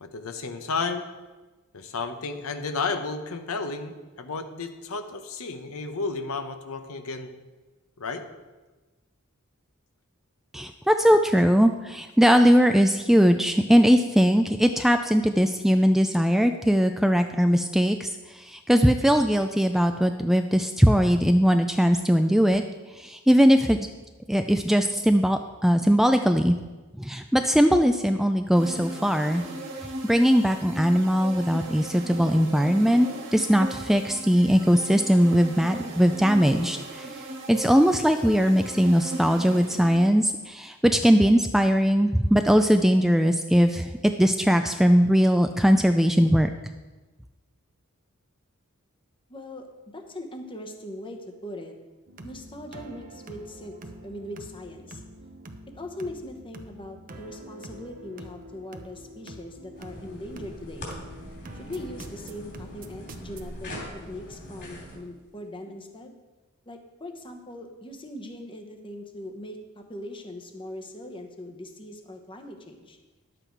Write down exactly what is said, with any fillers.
But at the same time, there's something undeniable compelling about the thought of seeing a woolly mammoth walking again, right? That's so true. The allure is huge, and I think it taps into this human desire to correct our mistakes because we feel guilty about what we've destroyed and want a chance to undo it, even if it if just symbol, uh, symbolically. But symbolism only goes so far. Bringing back an animal without a suitable environment does not fix the ecosystem we've, ma- we've damaged. It's almost like we are mixing nostalgia with science, which can be inspiring, but also dangerous if it distracts from real conservation work. Well, that's an interesting way to put it. Nostalgia mixed with synth, I mean with science. It also makes me think about the responsibility we have toward the species that are endangered today. Should we use the same cutting-edge genetic techniques from um, for them instead? Like, for example, using gene editing to make populations more resilient to disease or climate change.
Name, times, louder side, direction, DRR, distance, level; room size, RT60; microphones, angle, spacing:
voice 1, 0.0-1.1 1.7-7.4 8.0-8.3, left 4 dB, 75° left, 7 dB, 0.9 m, -32 dB
voice 2, 10.5-22.6 23.0-23.8 24.3-26.6 27.0-29.4 30.0-37.1 37.5-46.5, equal, ahead, 6 dB, 0.3 m, -20 dB
sound 1, 28.5-40.3, right 1 dB, 60° right, 2.2 m, -37 dB
voice 3, 49.3-49.7 49.9-51.7 52.2-53.7 54.0-55.0 55.7-60.9 61.5-63.7 64.1-66.2 66.7-73.0, left 1 dB, 25° left, 4 dB, 1.1 m, -40 dB
sound 2, 52.1-63.5, right 1 dB, 40° right, 0.8 m, -45 dB
sound 3, 59.7-65.0, equal, 50° left, 3.1 m, -41 dB
11.0 x 7.8 x 4.6 m, 1.2 s
head